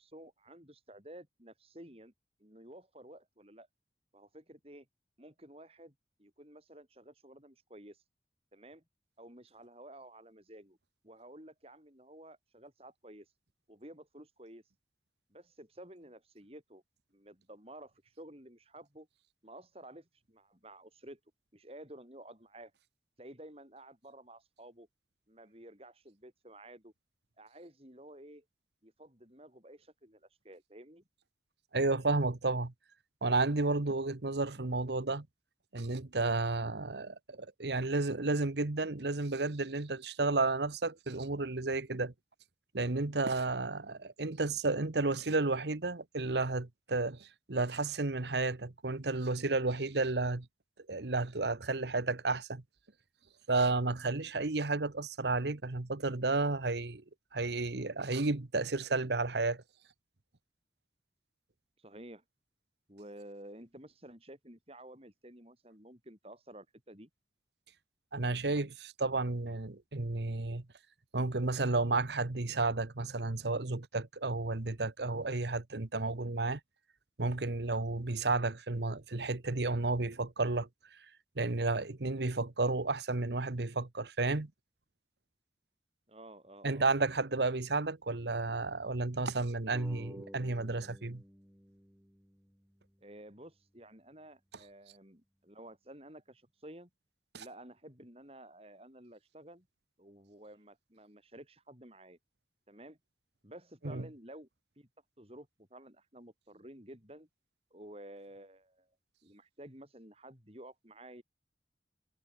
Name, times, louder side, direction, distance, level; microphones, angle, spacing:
voice 1, 0.0-2.1 2.4-3.7 4.1-4.9 5.2-5.9 6.2-8.0 8.5-8.8 9.2-10.8 11.0-13.3 13.7-14.6 15.3-16.8 17.1-19.1 19.4-21.2 21.5-22.7 23.2-24.9 25.3-26.9 27.4-28.4 28.8-31.0 61.8-62.2 62.9-67.1 86.1-86.9 93.0-96.9 97.4-99.7 100.0-102.2 102.7-103.0 103.4-104.5 104.8-104.9 105.2-107.3 107.7-108.9 109.2-111.2, right 1 dB, 35° right, 6.8 m, -52 dB
voice 2, 31.7-32.7 33.2-35.3 35.7-42.1 42.7-50.5 50.9-52.6 53.5-57.0 57.3-59.6 68.1-70.7 71.1-76.6 77.2-81.1 81.4-84.5 86.6-91.2 97.3-97.4 103.8-104.1, right 3 dB, 75° right, 1.2 m, -32 dB
sound 1, 89.7-92.9, equal, 5° right, 6.7 m, -53 dB
head